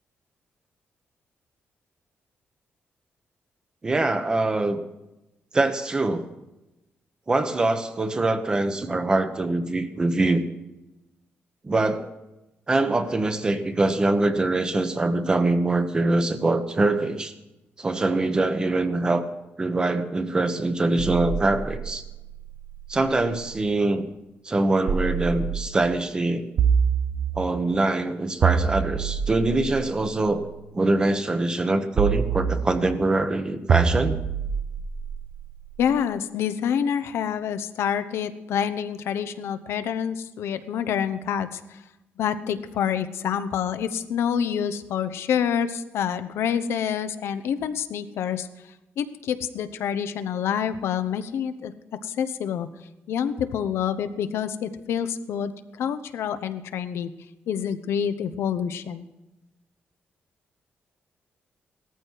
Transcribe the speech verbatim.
Yeah, uh, that's true. Once lost, cultural trends are hard to retrieve, revive. But I'm optimistic because younger generations are becoming more curious about heritage. Social media even help revive interest in traditional fabrics. Sometimes seeing someone wear them stylishly online inspires others. Do Indonesians also modernize traditional clothing for the contemporary fashion? Yes, designers have started blending traditional patterns with modern cuts. Batik, for example, is now used for shirts, uh, dresses, and even sneakers. It keeps the tradition alive while making it ac- accessible. Young people love it because it feels both cultural and trendy. It's a great evolution.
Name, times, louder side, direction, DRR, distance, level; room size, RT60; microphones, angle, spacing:
voice 1, 3.8-4.8 5.5-6.2 7.3-10.4 11.6-12.1 12.7-17.3 17.8-19.3 19.6-22.0 22.9-24.1 24.4-26.5 27.4-30.5 30.7-34.2, right 2 dB, 20° right, 9 dB, 1.0 m, -23 dB
sound 1, 21.0-23.7 24.9-25.9 26.6-27.7 28.4-30.7 32.0-33.1 33.7-35.8, right 7 dB, 55° right, 0.7 m, -27 dB
voice 2, 35.8-41.8 42.2-48.5 49.0-51.7 52.0-52.7 53.1-55.5 55.8-57.1 57.5-59.1, left 8 dB, 90° left, 10 dB, 0.9 m, -27 dB
17.0 x 14.0 x 4.7 m, 0.97 s
wide cardioid pair, 170°, 4 cm